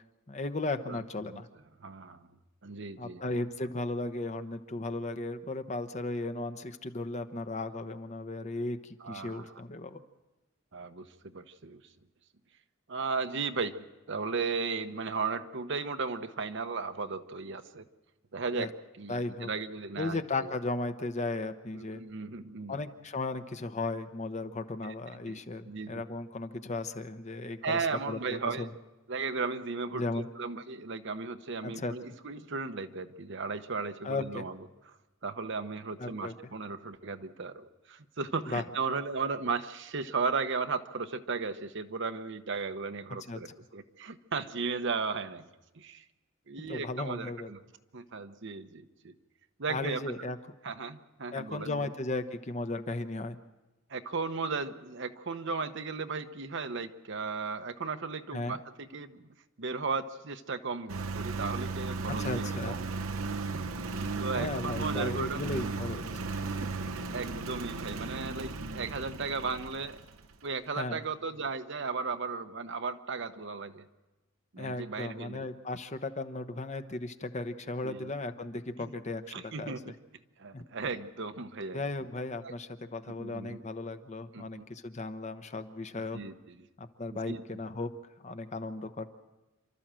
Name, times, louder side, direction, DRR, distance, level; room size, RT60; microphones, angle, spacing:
voice 1, 0.3-1.5 3.0-10.0 18.6-18.7 19.1-19.5 20.0-22.0 22.7-28.7 29.9-30.3 31.6-31.9 34.0-34.5 36.0-36.3 38.5-38.6 43.3-43.4 46.7-47.5 49.7-50.4 51.3-53.4 58.3-58.6 62.2-62.8 64.3-66.0 70.8-71.0 74.6-79.8 80.5-80.6 81.7-86.2 86.8-87.9 88.2-89.1, left 2 dB, 35° left, 9 dB, 0.9 m, -36 dB
voice 2, 1.8-2.3 2.6-3.4 9.0-9.5 10.7-11.8 12.9-17.8 18.3-18.7 19.0-20.5 21.7-22.8 24.8-24.9 25.3-25.4 25.7-26.0 27.6-28.7 29.1-34.6 34.9-35.0 35.2-45.5 45.7-46.0 46.5-47.6 47.9-49.1 49.6-50.1 50.6-51.9 53.9-59.2 59.6-62.2 62.7-62.8 63.5-65.4 66.5-70.0 70.4-73.8 74.5-75.5 77.8-78.1 78.8-78.9 79.3-79.9 80.4-81.8 82.4-82.5 83.2-83.6 84.3-84.7 85.9-86.3 87.3-87.4, right 4 dB, 60° right, 9 dB, 0.9 m, -36 dB
Engine, 60.9-70.3, right 3 dB, 85° right, 0.9 m, -35 dB
28.5 x 13.0 x 7.6 m, 1.1 s
head